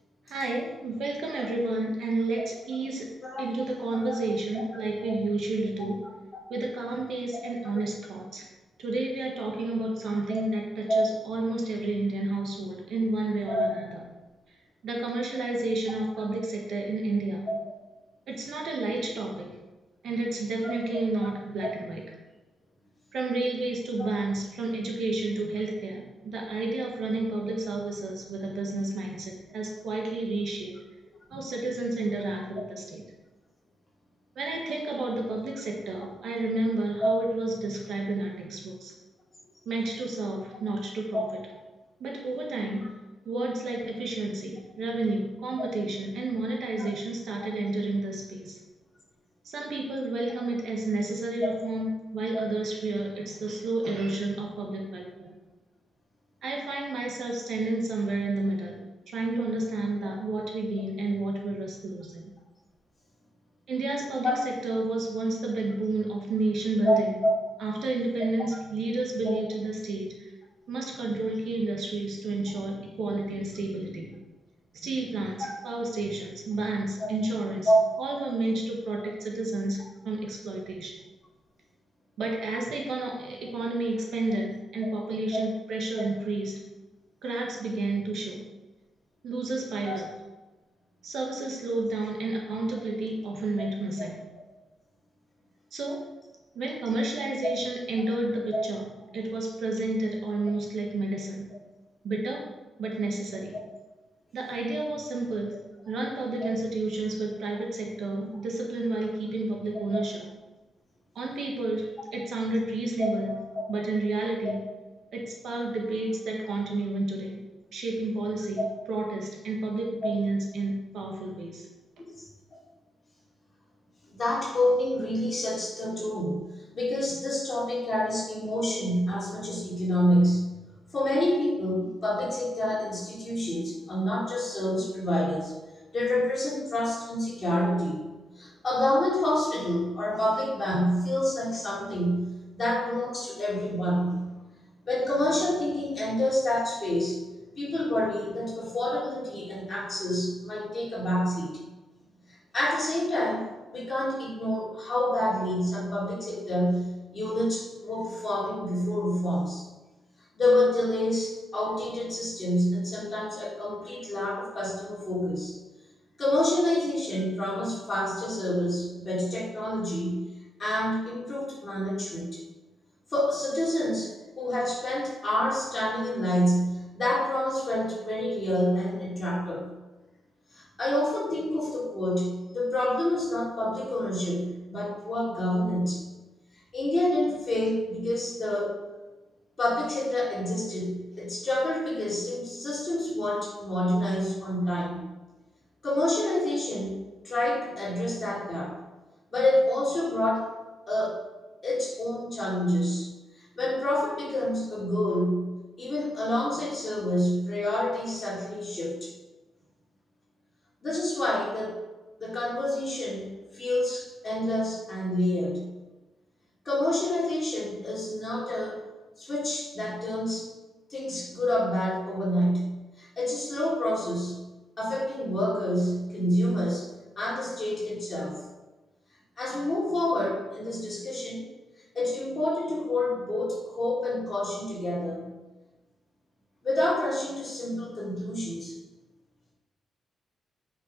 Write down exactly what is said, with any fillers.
Hi, welcome everyone, and let's ease into the conversation like we usually do, with a calm pace and honest thoughts. Today, we are talking about something that touches almost every Indian household in one way or another: the commercialization of public sector in India. It's not a light topic, and it's definitely not black and white. From railways to banks, from education to healthcare, the idea of running public services with a business mindset has quietly reshaped how citizens interact with the state. When I think about the public sector, I remember how it was described in our textbooks: meant to serve, not to profit. But over time, words like efficiency, revenue, competition, and monetization started entering the space. Some people welcome it as necessary reform, while others fear it's the slow erosion of public welfare. I find myself standing somewhere in the middle, trying to understand that what we gain and what we risk losing. India's public sector was once the backbone of nation building. After independence, leaders believed the state must control key industries to ensure equality and stability. Steel plants, power stations, banks, insurance, all were meant to protect citizens from exploitation. But as the econo- economy expanded and population pressure increased, cracks began to show. Losers piled up, services slowed down, and accountability often went missing. So, when commercialization entered the picture, it was presented almost like medicine: bitter but necessary. The idea was simple: run public institutions with private sector discipline while keeping public ownership. On paper, it sounded reasonable, but in reality, it sparked debates that continue even today, shaping policy, protest, and public opinions in powerful ways. That opening really sets the tone because this topic carries emotion as much as economics. For many people, public sector institutions are not just service providers, they represent trust and security. A government hospital or a public bank feels like something that belongs to everyone. When commercial thinking enters that space, people worry that affordability and access might take a backseat. At the same time, we can't ignore how badly some public sector units were performing before reforms. There were delays, outdated systems, and sometimes a complete lack of customer focus. Commercialization promised faster service, better technology, and improved management. For citizens who had spent hours standing in lines, that promise felt very real and attractive. I often think of the quote: the problem is not public ownership, but poor governance. India didn't fail because the public sector existed, it struggled because sym- systems weren't modernized on time. Commercialization tried to address that gap, but it also brought uh, its own challenges. When profit becomes a goal, even alongside service, priorities subtly shift. This is why the, the conversation feels endless and layered. Commercialization is not a switch that turns things good or bad overnight. It's a slow process affecting workers, consumers, and the state itself. As we move forward in this discussion, it's important to hold both hope and caution together without rushing to simple conclusions.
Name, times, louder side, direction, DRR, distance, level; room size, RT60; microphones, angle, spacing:
voice 1, 0.3-3.1 3.4-6.0 6.5-8.5 8.8-14.0 14.8-17.5 18.3-19.5 20.0-22.0 23.1-30.8 31.3-33.0 34.3-38.9 39.6-41.4 42.0-42.9 43.2-48.6 49.4-55.4 56.4-58.8 59.1-62.3 63.7-67.2 67.6-70.3 70.7-74.1 74.7-77.7 78.0-81.0 82.2-86.6 87.2-88.4 89.2-90.1 91.0-94.2 95.7-96.1 96.5-101.5 102.0-102.4 102.8-103.6 104.3-110.2 111.1-113.3 113.7-114.6 115.1-117.4 117.7-121.7, right 2 dB, 65° right, 0 dB, 1.7 m, -31 dB
voice 2, 7.4-7.8 10.9-11.0 13.5-13.6 20.6-20.7 24.0-24.1 31.3-31.4 37.0-37.1 41.1-41.2 46.8-46.9 52.3-52.4 64.2-64.4 66.8-67.0 67.2-67.3 69.2-69.4 75.4-75.5 77.0-77.1 77.7-77.8 89.9-90.0 98.5-98.6 114.4-114.5 118.6-118.7 122.2-122.6 124.1-126.4 126.7-130.4 130.9-135.5 135.9-138.1 138.4-144.3 144.9-147.2 147.6-151.5 152.5-159.7 160.4-165.6 166.2-170.2 170.6-172.4 173.1-179.7 180.5-186.1 186.7-188.8 189.6-195.0 195.8-197.0 197.2-198.8 199.3-200.6 200.9-201.2 201.6-203.1 203.3-209.1 210.8-211.9 212.2-215.6 216.7-218.8 219.2-220.5 220.9-224.4 224.8-226.9 227.2-228.4 229.4-231.5 231.9-235.3 236.6-238.7, left 1 dB, 25° left, -7 dB, 3.5 m, -28 dB
8.7 x 5.7 x 5.3 m, 1.1 s
wide cardioid pair, 175°, 0 cm